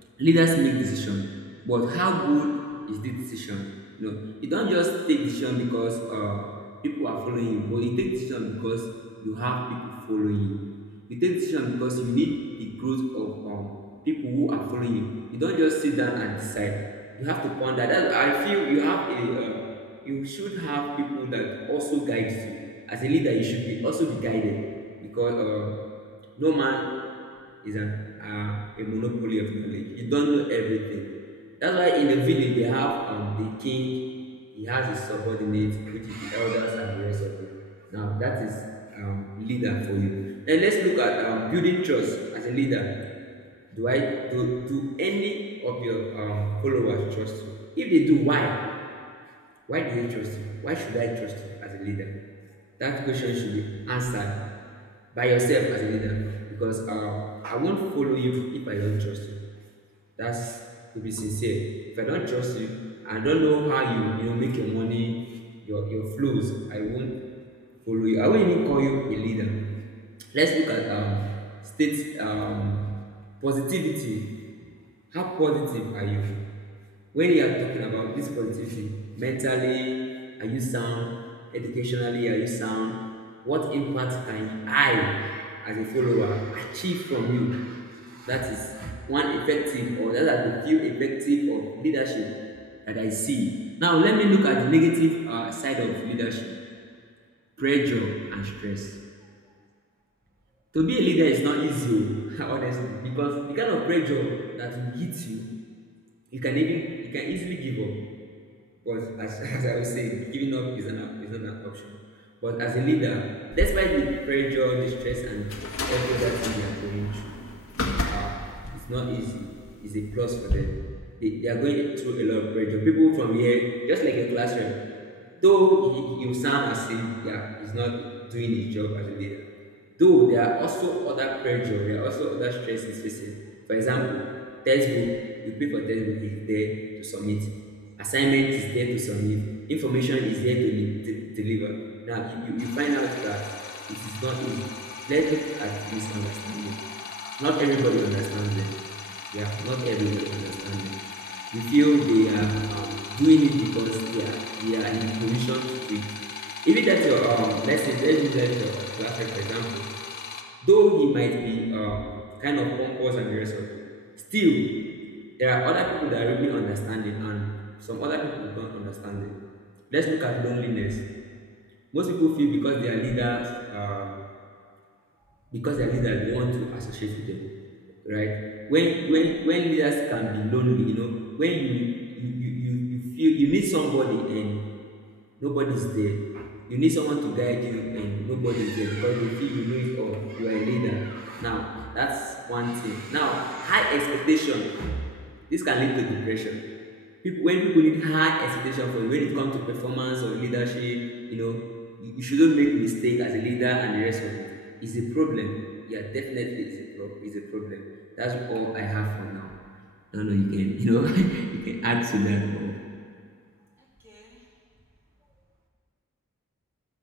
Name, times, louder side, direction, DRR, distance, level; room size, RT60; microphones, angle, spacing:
voice 1, 0.2-1.3 1.6-2.6 2.9-3.7 4.0-6.5 6.8-8.9 9.2-10.6 11.1-13.7 14.1-16.8 17.2-19.6 20.0-22.6 22.9-24.6 25.0-25.8 26.4-26.9 27.6-31.1 31.6-34.0 34.5-37.5 37.9-38.6 38.9-40.2 40.5-43.0 43.7-47.4 47.8-48.6 49.7-52.1 52.8-54.4 55.1-59.4 60.2-60.6 60.9-65.3 65.6-67.1 67.9-69.9 70.3-71.3 71.8-72.9 73.4-74.3 75.1-76.3 77.1-80.0 80.4-81.1 81.5-83.0 83.4-92.3 92.9-96.5 97.6-98.9 100.7-105.5 106.3-108.0 108.9-111.9 112.4-115.5 115.9-117.4 118.1-118.4 118.9-119.5 119.8-120.8 121.2-124.8 125.4-129.4 130.0-133.3 133.7-134.3 134.6-135.2 135.4-137.5 138.0-143.5 143.9-144.7 145.1-146.8 147.4-148.8 149.3-151.0 151.5-156.1 156.6-159.8 160.6-162.1 162.4-163.7 164.3-164.8 165.4-167.5 167.9-169.3 169.9-171.0 171.9-174.2 175.5-177.5 178.0-184.6 185.4-195.0 195.5-196.6 197.2-201.7 202.0-204.5 204.8-205.6 205.9-207.8 208.2-209.5 210.1-212.8, right 1 dB, 45° right, 2 dB, 1.1 m, -25 dB
sound 1, 113.5-120.6, left 1 dB, 70° left, 1.8 m, -32 dB
sound 2, 142.6-160.4, left 5 dB, 45° left, 1.1 m, -38 dB
voice 2, 175.3-175.6 213.8-214.5, equal, 10° right, -5 dB, 2.8 m, -56 dB
13.5 x 10.5 x 7.2 m, 2.1 s
head